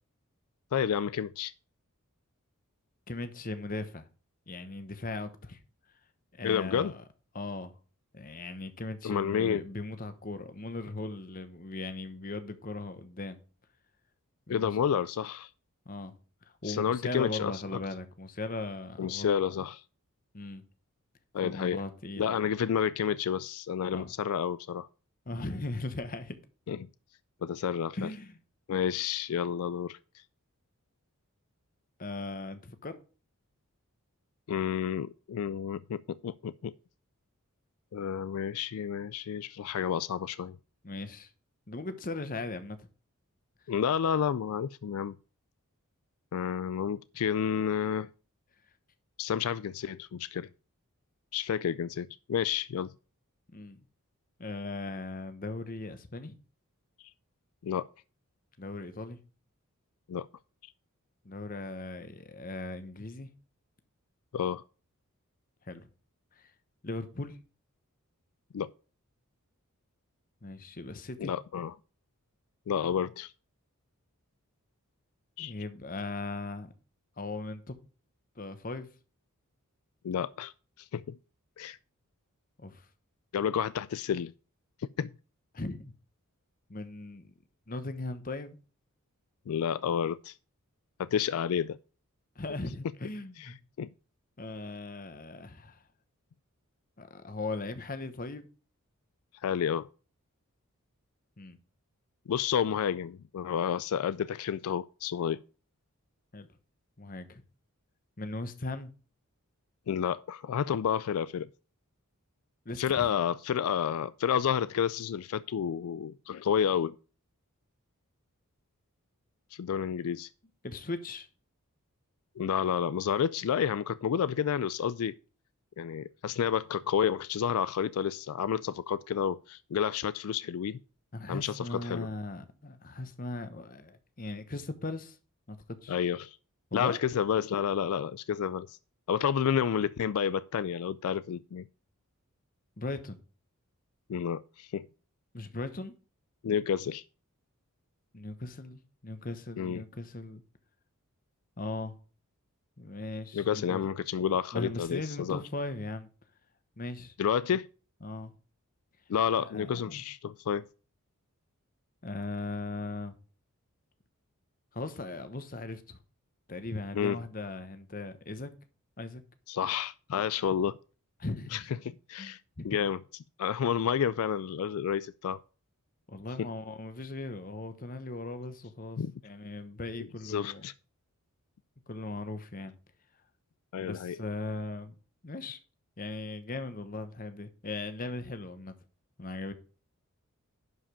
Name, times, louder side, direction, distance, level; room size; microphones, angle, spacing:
voice 1, 0.7-1.5 6.4-6.9 9.0-9.6 14.5-15.5 16.6-17.6 19.0-19.8 21.3-21.8 22.2-24.9 26.7-26.8 27.4-28.0 28.7-30.2 34.5-36.7 37.9-40.6 43.7-45.2 46.3-48.1 49.2-50.5 51.3-52.9 57.0-57.1 57.6-57.9 60.1-60.3 60.6-60.7 64.3-64.6 68.5-68.7 71.2-71.7 72.7-73.3 75.4-75.5 80.0-80.5 80.8-81.2 81.6-81.8 83.3-84.3 85.0-85.1 89.5-90.4 91.0-91.8 93.4-93.5 93.8-93.9 99.4-99.9 102.3-105.4 109.9-111.5 112.8-116.9 119.5-120.3 122.4-125.1 125.8-130.8 131.3-132.1 135.9-136.4 136.7-138.8 139.1-141.6 144.1-144.9 146.4-147.0 149.6-149.8 153.3-155.4 157.2-157.7 159.1-160.7 166.9-167.2 169.5-170.8 171.5-172.4 172.6-173.0 173.4-175.4 176.4-176.5 179.0-179.1 180.2-180.7 183.7-184.2, left 8 dB, 75° left, 0.3 m, -30 dB
voice 2, 3.1-4.1 4.5-5.6 6.3-7.0 7.3-7.8 8.1-13.4 14.5-14.8 15.9-16.1 16.4-19.3 20.3-20.6 21.4-22.3 23.9-24.1 25.3-26.4 27.9-28.4 32.0-33.0 40.8-41.3 41.7-42.9 53.5-53.8 54.4-56.4 58.6-59.2 61.2-63.3 65.7-65.9 66.4-66.5 66.8-67.4 70.4-71.3 75.4-76.7 77.2-77.8 78.4-78.9 82.6-82.9 85.5-85.9 86.7-87.3 87.7-88.6 92.4-93.6 94.4-95.8 97.0-98.5 101.4-101.6 106.3-106.5 107.0-107.4 108.2-108.9 112.6-113.1 120.6-121.3 131.1-135.2 135.5-136.0 136.7-137.0 142.8-143.2 145.3-145.9 148.1-150.4 151.6-152.0 152.8-153.8 154.5-156.1 156.8-157.1 158.0-158.3 159.4-160.0 162.0-163.1 164.7-166.0 166.5-168.5 169.0-169.2 171.2-171.6 172.2-172.7 176.1-180.6 181.9-182.7 183.8-184.9 185.2-185.6 186.0-188.7 189.2-189.5, left 2 dB, 40° left, 1.0 m, -38 dB
11.0 x 5.1 x 4.9 m
head